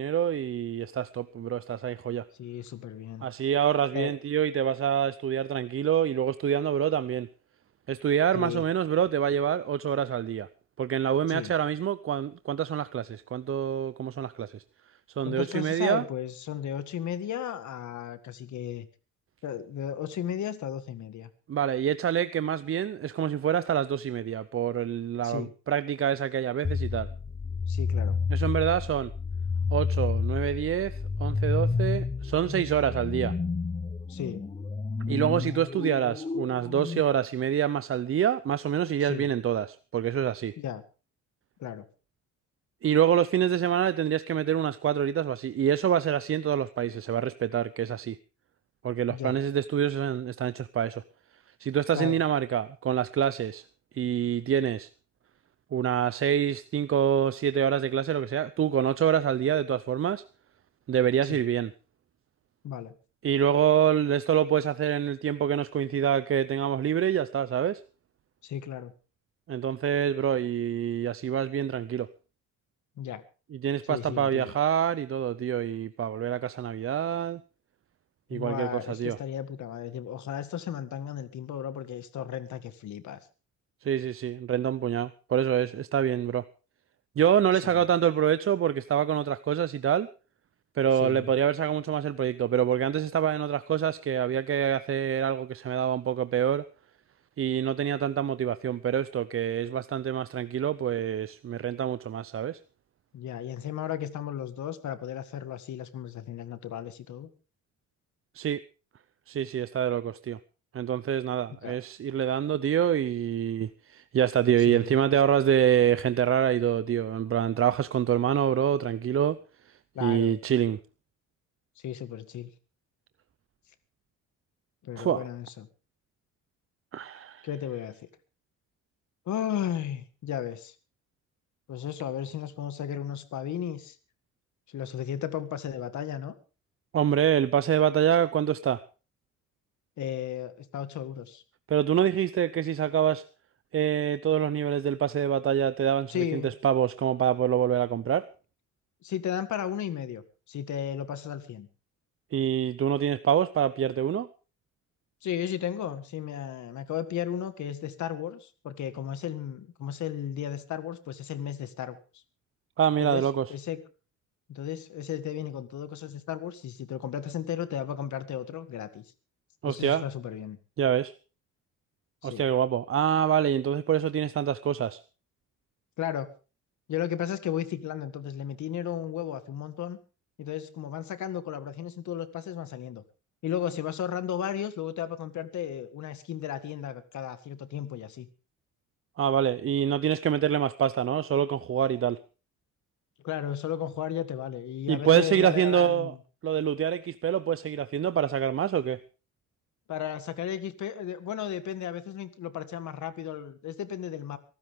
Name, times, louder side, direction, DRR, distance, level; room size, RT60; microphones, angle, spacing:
voice 1, 0.0-2.2 3.2-7.3 7.9-10.5 10.8-14.6 15.2-16.0 21.5-27.1 28.3-29.1 29.7-33.4 35.1-40.5 42.8-48.2 48.8-51.0 51.6-53.6 53.9-54.9 55.7-60.2 60.9-61.7 63.2-67.8 69.5-72.1 73.5-77.4 78.3-79.2 83.8-86.4 87.2-90.1 90.8-96.6 97.4-102.6 108.3-108.6 109.3-110.4 110.7-119.4 120.0-120.8 125.0-125.2 126.9-127.5 136.9-138.8 141.7-143.2 143.7-148.3 152.3-154.3 162.8-163.5 169.6-170.0 170.8-171.1 172.2-175.0 189.2-192.2 194.9-196.1 196.4-199.0, right 9 dB, 45° right, 15 dB, 0.7 m, -26 dB
voice 2, 2.4-3.3 3.9-4.1 8.3-8.6 11.3-11.5 15.3-18.9 19.4-21.3 25.2-25.5 27.7-28.2 34.1-34.4 39.0-39.3 40.6-40.8 41.6-41.8 49.1-49.3 51.9-52.2 61.3-61.4 62.6-62.9 68.4-68.9 73.0-73.2 73.9-74.5 78.3-83.2 87.6-87.8 91.0-91.3 103.1-107.3 111.6-111.8 114.7-114.9 120.0-120.4 121.8-122.5 124.8-125.7 127.4-128.0 129.3-130.8 131.7-134.0 134.7-136.4 140.0-141.4 146.1-146.5 149.0-150.2 150.5-151.7 155.2-162.0 163.0-163.2 163.5-163.8 164.5-169.0 169.6-170.6 172.2-172.4 176.0-176.3 176.9-180.0 180.4-183.0 183.4-188.3 193.2-196.2 199.9-204.4, left 10 dB, 70° left, 12 dB, 1.8 m, -34 dB
sound 1, 26.6-37.0, left 5 dB, 20° left, 0.8 m, -30 dB
23.5 x 12.5 x 3.6 m, 0.34 s
cardioid pair, 90°, 30 cm